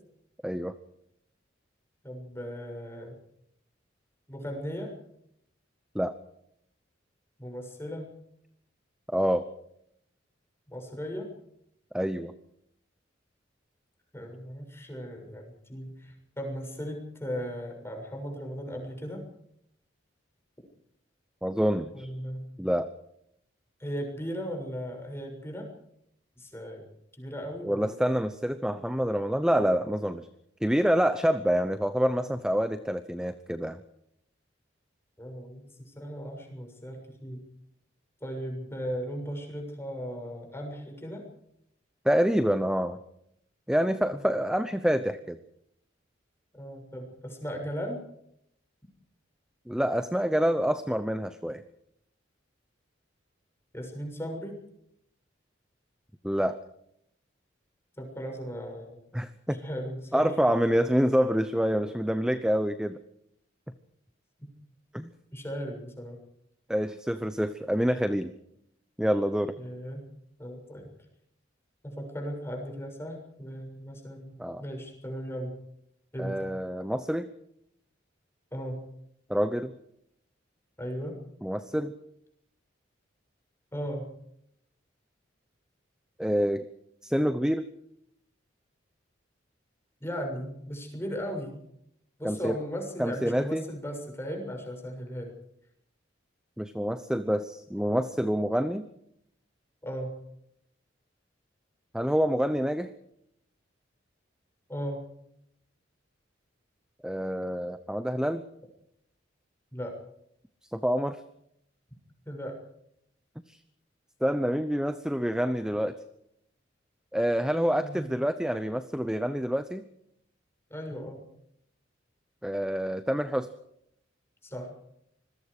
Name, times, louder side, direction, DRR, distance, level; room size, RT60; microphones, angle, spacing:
voice 1, 0.4-0.7 5.9-6.1 9.1-9.4 11.9-12.3 21.4-22.1 22.6-22.9 27.6-30.3 30.6-33.8 42.0-43.0 43.7-45.4 49.7-51.6 56.2-56.6 59.1-59.6 60.1-63.0 64.9-65.1 66.7-68.3 69.0-69.5 74.4-74.6 76.2-77.3 79.3-79.8 81.4-81.9 86.2-86.6 87.0-87.6 92.2-92.5 93.0-93.6 96.6-98.9 101.9-102.9 107.0-108.4 110.7-111.2 113.5-113.6 114.2-116.0 117.1-119.9 122.4-123.5, equal, 5° right, 10 dB, 0.8 m, -27 dB
voice 2, 2.0-3.1 4.3-4.9 7.4-8.1 10.7-11.3 14.1-19.2 21.9-22.5 23.8-25.7 26.4-26.8 27.2-28.1 35.2-37.4 38.2-41.2 44.1-44.3 46.5-48.0 53.7-54.6 58.0-59.0 59.6-60.4 65.3-66.2 69.5-70.1 70.4-70.9 71.8-75.6 76.1-76.5 78.5-78.8 80.8-81.2 83.7-84.1 90.0-91.6 92.2-95.3 99.8-100.2 104.7-105.0 109.7-110.0 112.2-112.6 117.8-118.1 120.7-121.2 124.4-124.7, equal, 15° left, 3 dB, 6.7 m, -37 dB
26.0 x 22.0 x 5.0 m, 0.74 s
head